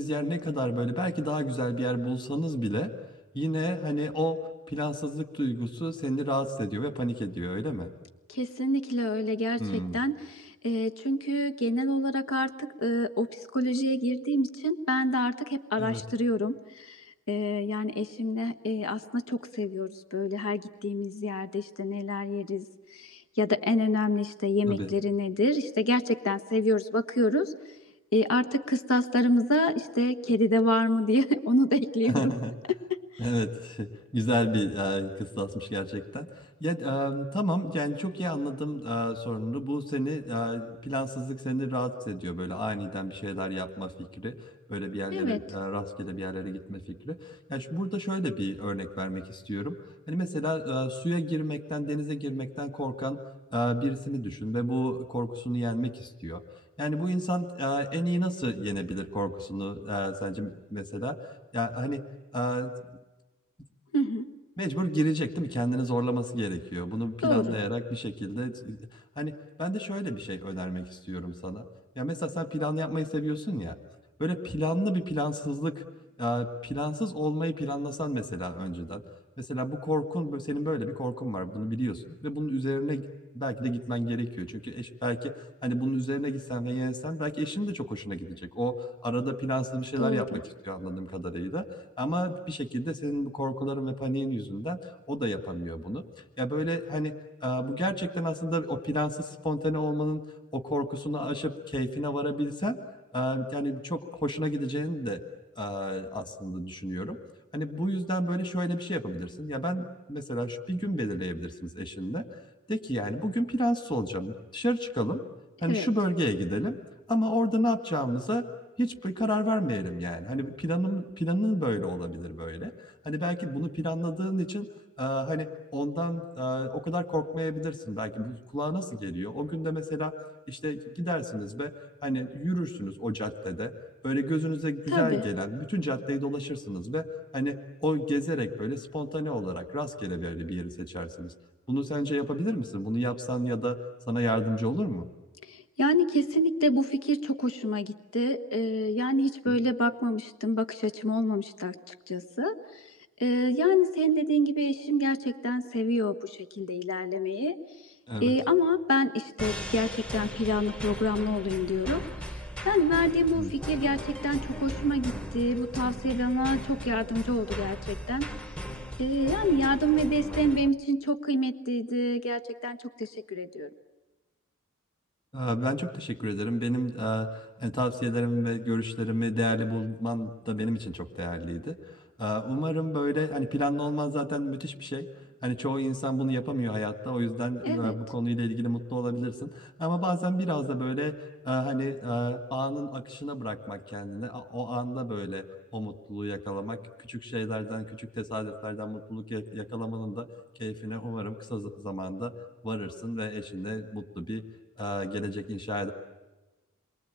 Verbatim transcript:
yer ne kadar böyle belki daha güzel bir yer bulsanız bile yine hani o plansızlık duygusu seni rahatsız ediyor ve panik ediyor, öyle mi? Kesinlikle öyle Hımm. gerçekten. Eee, çünkü genel olarak artık, ııı, o psikolojiye girdiğim için ben de artık hep Evet. araştırıyorum. Eee, yani eşimle, eee, aslında çok seviyoruz böyle her gittiğimiz yerde, işte, neler yeriz ya da en önemli, işte, Tabii. yemekleri nedir? İşte, gerçekten seviyoruz, bakıyoruz. Eee, artık kıstaslarımıza, işte, kedi de var mı diye onu da ekliyorum. Evet, güzel bir, aaa, kıstasmış gerçekten. Ya, emm, tamam, yani, çok iyi anladım, aaa, sorununu. Bu seni, aaa, plansızlık seni rahatsız ediyor, böyle aniden bir şeyler yapma fikri, böyle bir yerlere, Evet. aaa, rastgele bir yerlere gitme fikri. Ya, ş burada şöyle bir örnek vermek istiyorum. Hani, mesela, aaa, suya girmekten, denize girmekten korkan, aaa, birisini düşün ve bu korkusunu yenmek istiyor. Yani, bu insan, aaa, en iyi nasıl yenebilir korkusunu, aaa, sence mesela? Ya, hani, aaa Hı hı. mecbur girecek, değil mi? Kendini zorlaması gerekiyor. Bunu Doğru. planlayarak bir şekilde hani, ben de şöyle bir şey önermek istiyorum sana. Ya, mesela sen plan yapmayı seviyorsun ya, böyle planlı bir plansızlık, aaa, plansız olmayı planlasan mesela önceden. Mesela bu korkun, bö senin böyle bir korkun var, bunu biliyorsun ve bunun üzerine g belki de gitmen gerekiyor. Çünkü eş belki, hani, bunun üzerine gitsen ve yensen belki eşinin de çok hoşuna gidecek. O arada plansız bir şeyler Doğru. yapmak istiyor anladığım kadarıyla. Ama bir şekilde senin bu korkuların ve paniğin yüzünden o da yapamıyor bunu. Ya, böyle, hani, aaa, bu gerçekten aslında o plansız, spontane olmanın o korkusunu aşıp keyfine varabilsen, aaa, yani, çok hoşuna gideceğini de, aaa, aslında düşünüyorum. Hani, bu yüzden, böyle, şöyle bir şey yapabilirsin. Ya, ben mesela şu bir gün belirleyebilirsiniz eşinle. De ki, yani, "Bugün plansız olacağım. Dışarı çıkalım. Hani, şu Evet. bölgeye gidelim ama orada ne yapacağımıza hiçbir karar vermeyelim yani. Hani planın planın böyle olabilir böyle. Hani belki bunu planladığın için, aaa, hani ondan, aaa, o kadar korkmayabilirsin. Belki bu kulağa nasıl geliyor? O gün de mesela, işte, gidersiniz ve, hani, yürürsünüz o caddede. Böyle gözünüze güzel Tabii. gelen bütün caddeyi dolaşırsınız ve, hani, o gezerek böyle spontane olarak rastgele böyle bir yeri seçersiniz. Bunu sence yapabilir misin? Bunu yapsan ya da sana yardımcı olur mu? Yani, kesinlikle bu fikir çok hoşuma gitti. Eee, yani, hiç böyle bakmamıştım, bakış açım olmamıştı açıkçası. Eee, yani, senin dediğin gibi eşim gerçekten seviyor bu şekilde ilerlemeyi. Eee, Evet. ama ben, işte, gerçekten planlı programlı olayım diyorum. Yani, verdiğin bu fikir gerçekten çok hoşuma gitti. Bu tavsiye bana çok yardımcı oldu gerçekten. Eee, yani, yardım ve desteğin benim için çok kıymetliydi. Gerçekten çok teşekkür ediyorum. Aaa, ben çok teşekkür ederim. Benim, aaa, hani, tavsiyelerimi ve görüşlerimi değerli bulman da benim için çok değerliydi. Aaa, umarım, böyle, hani, planlı olman zaten müthiş bir şey. Hani, çoğu insan bunu yapamıyor hayatta. O yüzden, eee, bu Evet. konuyla ilgili mutlu olabilirsin. Ama bazen biraz da, böyle, aaa, hani, aaa, anın akışına bırakmak kendini, a o anda, böyle, o mutluluğu yakalamak, küçük şeylerden, küçük tesadüflerden mutluluk ya yakalamanın da keyfine umarım kısa za zamanda varırsın ve eşinle mutlu bir, aaa, gelecek inşa eder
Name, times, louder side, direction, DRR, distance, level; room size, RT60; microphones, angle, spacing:
voice 1, 0.0-2.9 3.3-7.9 9.6-10.0 15.8-16.0 24.7-24.9 32.0-32.5 33.2-33.9 34.1-49.8 50.1-53.2 53.5-56.4 56.8-61.2 61.5-62.0 62.3-62.7 64.6-69.3 69.6-71.6 72.0-73.8 74.2-75.8 76.2-79.0 79.4-83.0 83.4-91.6 92.0-94.8 95.1-96.0 96.4-97.1 97.4-100.2 100.5-102.8 103.1-105.2 105.6-107.2 107.5-112.2 112.7-115.2 115.6-116.8 117.1-118.5 118.8-124.7 125.0-125.5 125.7-130.1 130.5-131.7 132.0-133.7 134.0-137.1 137.3-141.3 141.7-143.8 144.1-145.1 149.5-149.6 158.1-158.3 163.4-163.5 175.3-185.1 185.4-195.4 195.7-200.3 200.6-202.3 202.6-204.4 204.8-205.9, equal, 20° left, 8 dB, 1.8 m, -31 dB
voice 2, 8.3-17.0 17.3-22.6 22.9-27.5 28.1-32.3 33.1-33.2 45.1-45.4 63.9-64.3 67.2-67.6 90.0-90.4 115.7-115.9 134.9-135.2 145.5-151.7 152.1-152.5 153.2-157.5 158.2-162.0 162.6-168.3 169.0-173.7 187.6-188.0, left 1 dB, 75° left, 7 dB, 1.4 m, -27 dB
battle-march action loop, 159.4-170.7, equal, 5° left, 0.8 m, -38 dB
27.5 x 23.5 x 8.8 m, 1.1 s
head